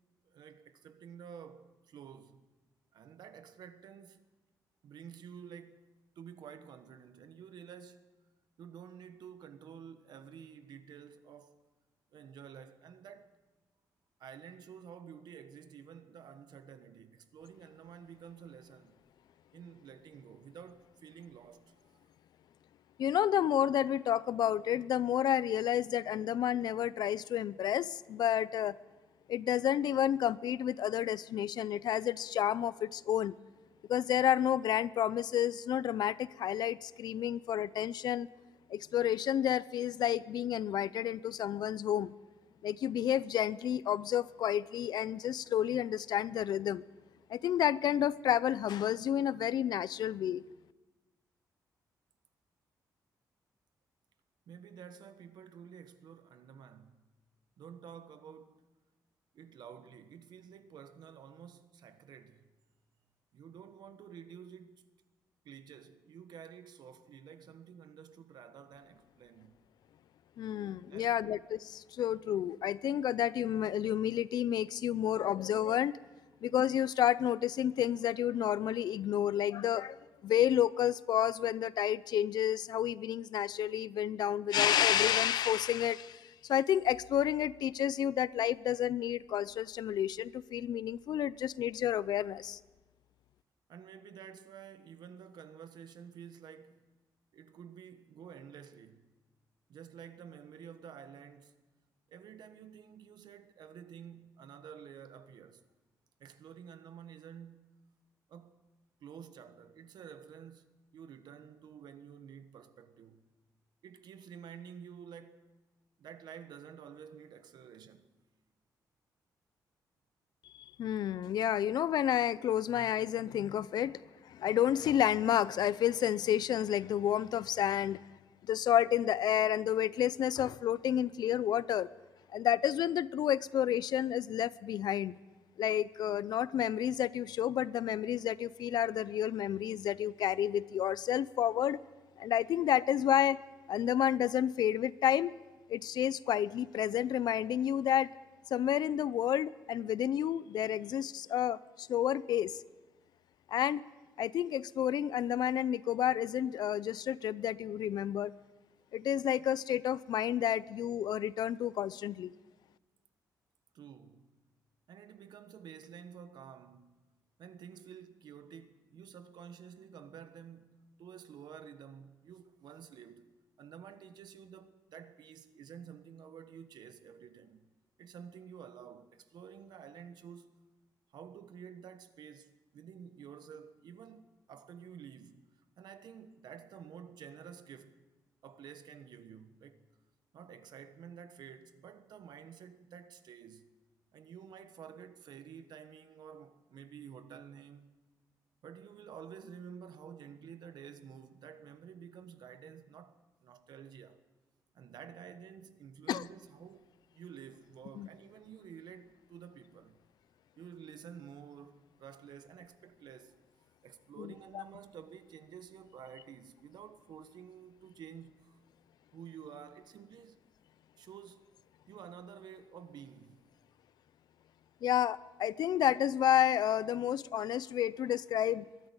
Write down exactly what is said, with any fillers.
like accepting the flaws, and that acceptance brings you like to be quite confident, and you realize you don't need to control every details of enjoy life, and that island shows how beauty exists even the uncertainty. Exploring Andaman becomes a lesson in letting go without feeling lost. You know, the more that we talk about it, the more I realize that Andaman never tries to impress, but uh, it doesn't even compete with other destinations. It has its charm of its own because there are no grand promises, no dramatic highlights screaming for attention. Exploration there feels like being invited into someone's home. Like you behave gently, observe quietly, and just slowly understand the rhythm. I think that kind of travel humbles you in a very natural way. Maybe that's why people truly explore Andaman. Don't talk about it loudly. It feels like personal, almost sacred. You don't want to reduce its glitches. You carry it softly, like something understood rather than explained. Hmm. And Yeah, that is so true. I think uh, that hum- humility makes you more observant because you start noticing things that you would normally ignore, like the way locals pause when the tide changes, how evenings naturally wind down without everyone forcing it. So I think exploring it teaches you that life doesn't need constant stimulation to feel meaningful, it just needs your awareness. and maybe that's why even the conversation feels like it could be go endlessly. Just like the memory of the islands. Every time you think you said everything, another layer appears. Exploring Andaman isn't a closed chapter. It's a reference you return to when you need perspective. It keeps reminding you like that life doesn't always need acceleration. Hmm, yeah, you know, when I close my eyes and think of it, I don't see landmarks. I feel sensations like the warmth of sand, the salt in the air, and the weightlessness of floating in clear water. And that is when the true exploration is left behind. Like, uh, not memories that you show, but the memories that you feel are the real memories that you carry with yourself forward. And I think that is why Andaman doesn't fade with time. It stays quietly present, reminding you that somewhere in the world and within you there exists a slower pace. And I think exploring Andaman and Nicobar isn't uh, just a trip that you remember, it is like a state of mind that you uh, return to constantly. True. And it becomes a baseline for calm. When things feel chaotic, you subconsciously compare them to a slower rhythm you once lived. Andaman teaches you the, that peace isn't something about you chase every time. It's something you allow. Exploring the island shows how to create that space within yourself even after you leave. And I think that's the most generous gift a place can give you. Like not excitement that fades, but the mindset that stays. And you might forget ferry timing or maybe hotel name, but you will always remember how gently the days moved. That memory becomes guidance, not nostalgia. And that guidance influences how you live, work, and even you relate to the people. You listen more, trust less, and expect less. Exploring Andaman stubbornly changes your priorities without forcing to change who you are. It simply shows you another way of being. Yeah, I think that is why uh, the most honest way to describe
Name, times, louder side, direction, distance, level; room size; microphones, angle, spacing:
voice 1, 0.2-2.4 2.9-4.3 4.8-8.1 8.6-11.6 12.1-13.3 14.2-19.0 19.5-22.0 54.5-57.0 57.6-58.7 59.3-62.5 63.3-64.9 65.4-69.6 70.9-71.4 93.7-96.9 97.3-99.1 99.7-101.6 102.1-105.6 106.2-107.8 108.3-108.6 109.0-110.7 110.9-113.3 113.8-115.5 116.0-118.1 159.3-159.5 163.7-164.3 164.9-167.1 167.4-173.3 173.6-177.7 178.0-180.6 181.1-185.5 185.8-188.0 188.4-189.8 190.3-193.7 194.1-197.9 198.6-204.2 204.7-206.9 207.1-210.0 210.6-213.4 213.8-218.6 219.1-220.4 221.0-221.5 221.9-223.4, right 8 dB, 80° right, 1.4 m, -51 dB
voice 2, 23.0-28.7 29.3-33.3 33.9-38.3 38.7-42.1 42.6-46.8 47.3-50.4 70.4-76.0 76.4-80.0 80.2-92.6 120.5-128.0 128.5-131.9 132.3-135.2 135.6-141.8 142.2-143.4 143.7-145.3 145.7-148.1 148.5-152.6 153.5-153.8 154.2-158.3 158.9-162.3 206.1-206.2 208.0-208.1 214.2-214.6 224.8-228.7, left 10 dB, 75° left, 0.6 m, -30 dB
22.5 x 12.5 x 9.6 m
wide cardioid pair, 155°, 7 cm